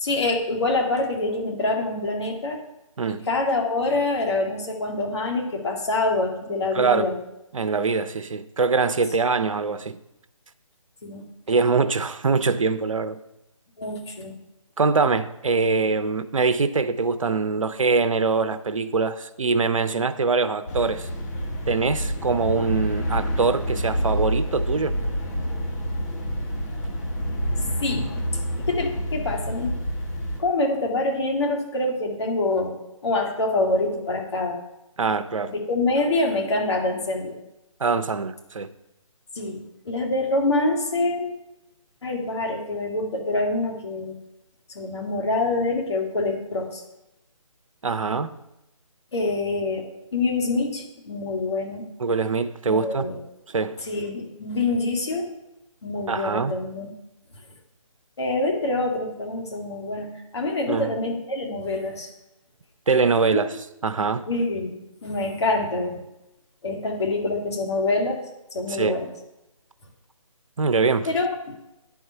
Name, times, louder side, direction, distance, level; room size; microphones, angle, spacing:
voice 1, 0.0-2.6 3.1-7.1 11.0-11.3 13.8-14.3 27.8-28.1 28.7-29.7 30.4-32.7 33.0-34.6 35.5-37.4 39.3-41.3 42.0-44.2 44.7-46.8 49.1-49.8 50.1-51.8 52.7-53.2 53.9-55.3 55.8-56.9 58.2-62.1 63.3-63.4 64.3-66.0 66.6-68.2 68.5-69.1 71.1-71.4, left 2 dB, 50° left, 2.0 m, -25 dB
voice 2, 6.7-7.1 7.5-10.0 11.5-13.2 14.8-21.1 21.7-25.0 35.0-35.5 37.8-38.7 47.8-48.3 52.0-53.1 53.5-53.8 56.1-56.5 60.7-60.9 62.9-63.5 63.8-64.3 68.7-69.0 70.6-71.1, right 4 dB, 70° right, 0.7 m, -23 dB
sound 1, 20.7-30.4, equal, 30° left, 1.4 m, -28 dB
10.0 x 4.7 x 5.6 m
figure-of-eight pair, 155°, 18 cm